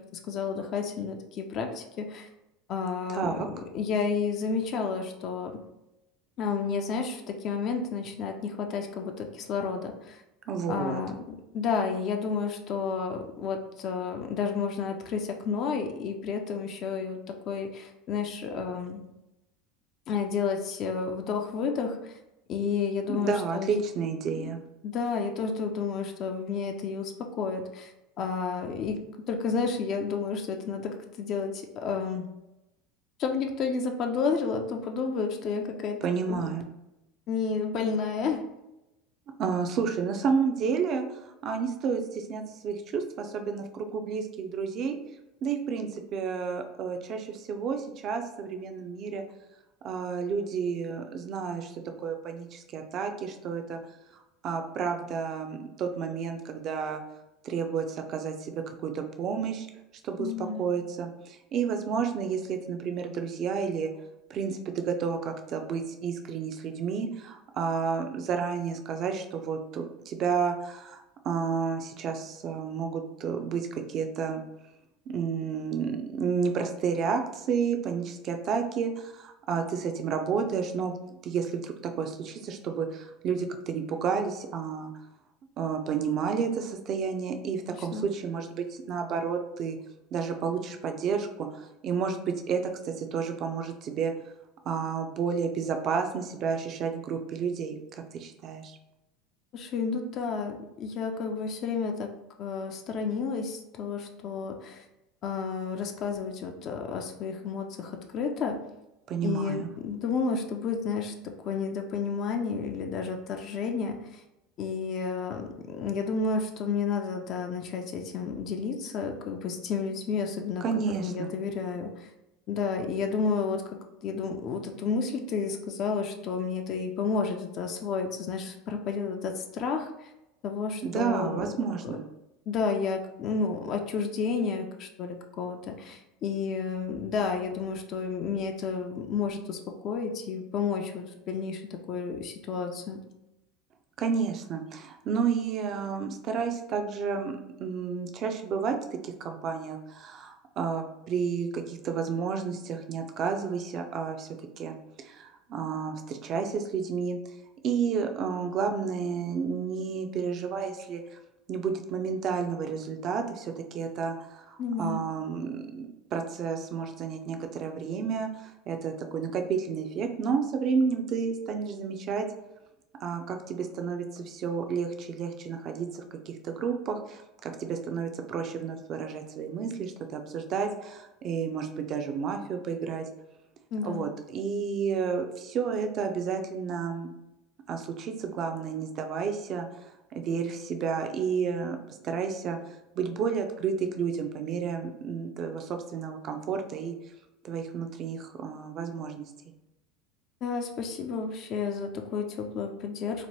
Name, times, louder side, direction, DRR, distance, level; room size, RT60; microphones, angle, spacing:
voice 1, 0.0-2.3 2.7-5.5 6.4-10.2 10.7-17.2 17.5-19.0 20.1-22.2 22.5-23.8 24.4-24.5 24.8-27.9 28.2-29.0 29.3-32.2 33.2-36.0 36.3-36.4 37.3-38.4 60.2-60.6 87.8-88.0 99.5-102.1 102.4-104.8 105.2-108.6 109.2-111.1 111.4-114.2 114.6-120.7 121.0-122.1 122.5-123.6 124.0-130.1 130.4-131.4 131.8-131.9 132.5-141.6 141.9-143.0 164.6-165.0 183.7-184.1 200.4-203.3, left 5 dB, 50° left, 3 dB, 0.4 m, -31 dB
voice 2, 3.1-3.5 10.5-11.0 23.1-24.6 36.0-36.6 39.3-45.0 45.4-49.2 49.8-51.7 52.0-53.8 54.4-57.0 57.4-59.7 60.0-63.9 64.3-74.4 75.1-81.0 81.2-84.9 85.6-89.8 90.1-94.1 94.7-97.8 98.1-98.8 109.1-109.7 120.6-121.3 130.8-132.0 144.0-148.8 149.0-154.3 154.6-157.2 157.6-161.0 161.5-172.3 173.0-183.1 183.8-187.1 187.7-191.8 192.0-192.6 193.0-196.9 197.4-199.3, right 6 dB, 45° right, 6 dB, 0.4 m, -31 dB
2.9 x 2.1 x 3.0 m, 0.92 s
supercardioid pair, 110°, 0 cm